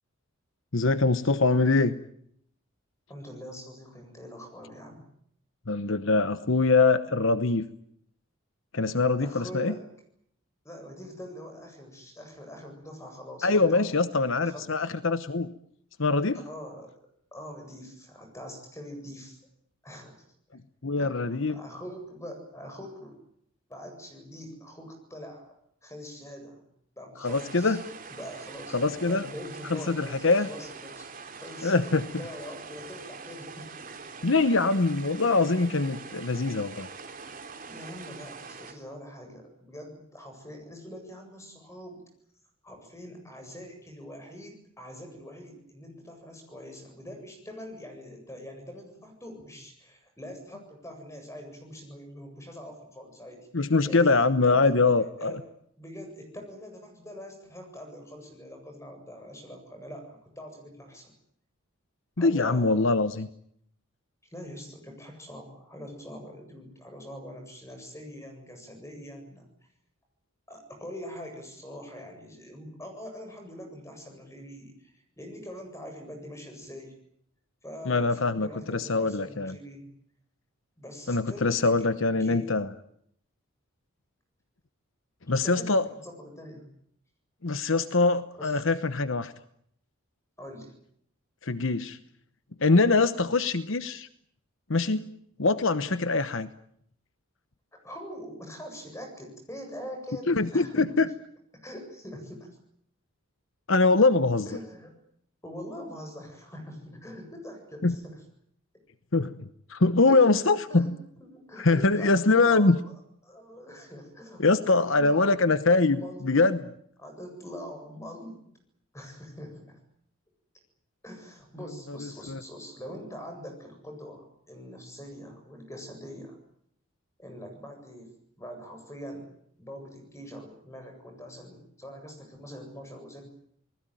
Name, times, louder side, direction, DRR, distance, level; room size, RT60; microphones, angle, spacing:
voice 1, 0.7-1.9 5.7-7.7 8.7-9.7 13.4-15.5 16.0-16.4 20.8-21.6 27.2-27.9 28.7-29.2 29.7-30.5 31.6-32.1 34.2-36.9 53.5-55.4 62.2-63.3 77.9-79.6 81.1-82.7 85.3-85.9 87.4-89.3 91.4-92.0 92.6-94.1 94.7-96.5 100.3-101.1 103.7-104.5 107.8-107.9 109.1-110.9 111.6-112.8 114.4-116.7 121.9-122.4, left 3 dB, 65° left, 12 dB, 1.0 m, -23 dB
voice 2, 3.1-5.1 9.2-9.9 10.6-14.7 16.3-16.9 17.3-19.4 19.8-20.2 21.0-23.1 23.7-25.5 25.8-26.6 27.0-27.8 28.1-28.8 29.1-33.9 35.2-35.4 37.7-42.0 42.6-55.4 55.8-61.1 62.2-62.9 64.3-69.5 70.5-76.9 77.6-79.9 80.8-82.5 85.4-86.7 88.3-88.6 90.4-90.7 97.7-101.0 101.6-102.5 104.4-104.9 105.4-108.2 110.1-110.9 111.2-112.7 113.2-115.6 115.8-116.2 117.0-118.4 118.9-119.8 121.0-126.4 127.2-129.3 129.6-133.3, equal, 15° left, 4 dB, 8.0 m, -43 dB
sound 1, 27.2-38.7, right 4 dB, 40° right, 3.8 m, -43 dB
28.5 x 20.0 x 9.2 m, 0.70 s
head